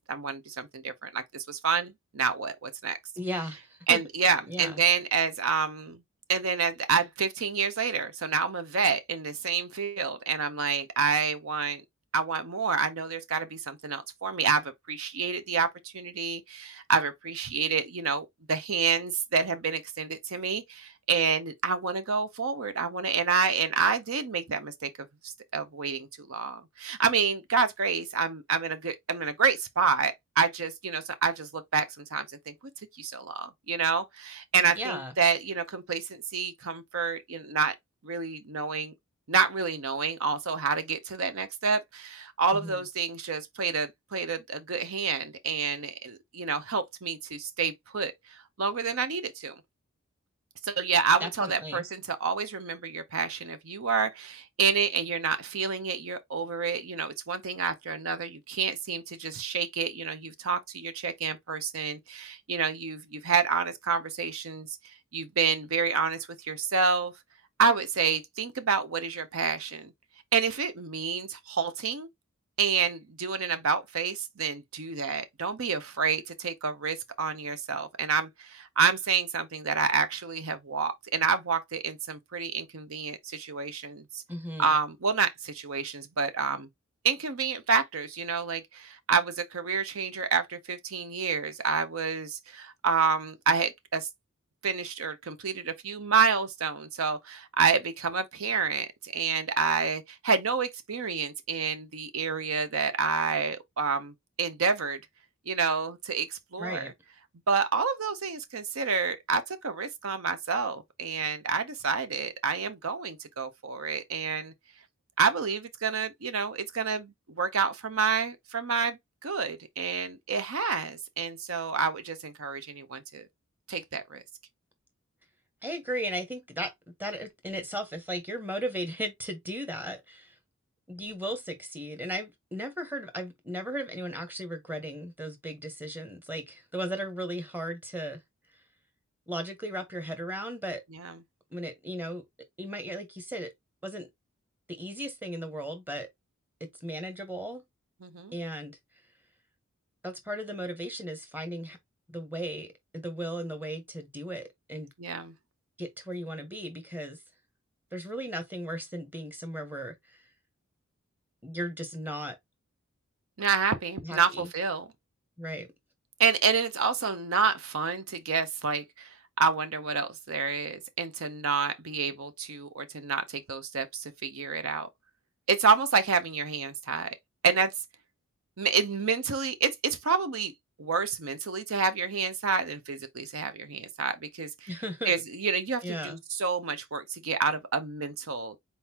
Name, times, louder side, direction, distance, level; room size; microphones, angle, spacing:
voice 1, 0.1-3.0 3.9-6.0 6.3-11.8 12.1-32.5 33.0-37.7 38.0-38.9 39.3-49.5 50.6-64.7 65.1-67.1 67.6-69.9 70.3-72.1 72.6-84.2 84.6-86.7 87.0-94.1 94.6-105.0 105.5-106.9 107.5-114.5 115.2-123.3 123.7-124.2 140.9-141.1 148.0-148.3 155.0-155.3 163.4-164.9 166.2-169.1 169.4-174.9 175.5-177.1 177.4-177.7 178.6-180.5 180.8-184.7 185.1-188.6, right 5 dB, 75° right, 0.8 m, -28 dB
voice 2, 3.2-4.0 4.5-4.8 34.8-35.1 42.5-42.8 51.2-51.8 84.3-84.8 106.6-106.9 125.6-126.7 127.0-130.3 130.9-138.2 139.3-140.8 141.5-142.3 142.6-143.5 143.8-144.1 144.7-146.1 146.6-147.6 148.3-148.8 150.0-151.8 152.1-154.9 155.8-157.2 157.9-160.3 161.4-162.4 164.0-164.5 165.4-165.7 184.7-185.1 185.8-186.2, equal, 10° right, 1.1 m, -36 dB
4.1 x 3.9 x 2.9 m
head